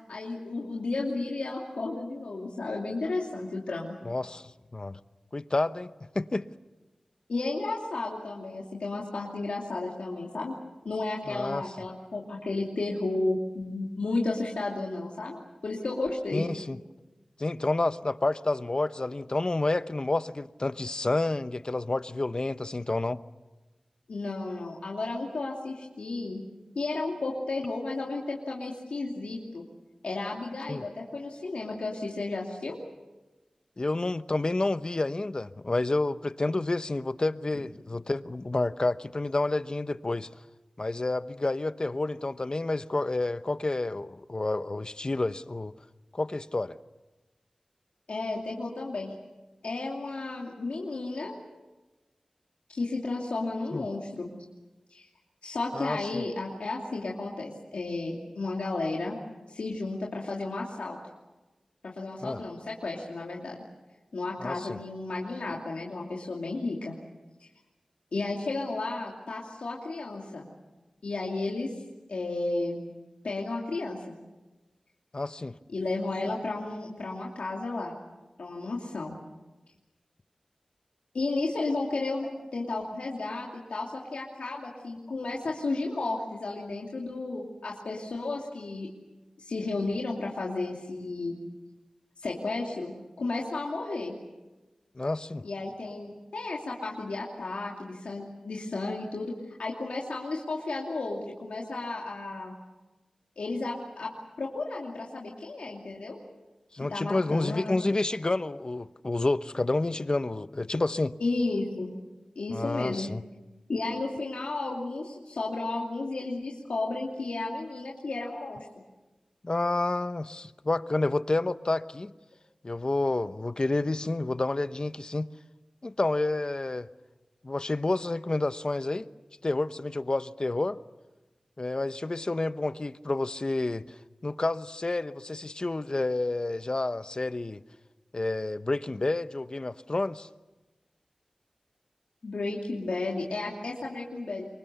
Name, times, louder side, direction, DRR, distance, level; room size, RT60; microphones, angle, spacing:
voice 1, 0.1-3.9 7.3-10.5 10.8-16.5 24.1-26.4 26.7-29.6 30.0-32.8 37.5-37.6 48.1-49.1 49.6-51.4 52.7-54.3 54.9-55.1 55.4-59.2 59.5-61.0 61.8-63.6 64.1-66.9 67.4-67.5 68.1-70.5 71.0-71.7 72.1-72.8 73.2-74.0 75.7-78.0 78.4-79.2 81.1-88.9 89.4-91.3 92.2-94.1 95.4-102.5 103.4-104.1 104.4-106.2 106.8-107.9 111.2-111.9 112.3-113.1 113.7-118.7 142.2-144.4, left 3 dB, 85° left, -2 dB, 2.8 m, -33 dB
voice 2, 4.0-5.0 5.3-6.5 11.3-11.7 16.3-16.8 17.4-23.2 28.0-28.1 30.7-30.8 33.8-40.3 40.8-45.7 46.1-46.8 53.7-53.8 55.7-56.2 62.2-62.4 64.4-64.8 75.1-75.6 95.0-95.4 106.7-111.1 112.5-113.2 119.4-122.1 122.6-125.3 125.8-126.9 127.4-129.1 129.4-130.8 131.6-134.0 134.2-137.6 138.1-140.3, left 2 dB, 45° left, 13 dB, 0.9 m, -29 dB
27.0 x 23.5 x 6.9 m, 1.1 s
cardioid pair, 40°, 2 cm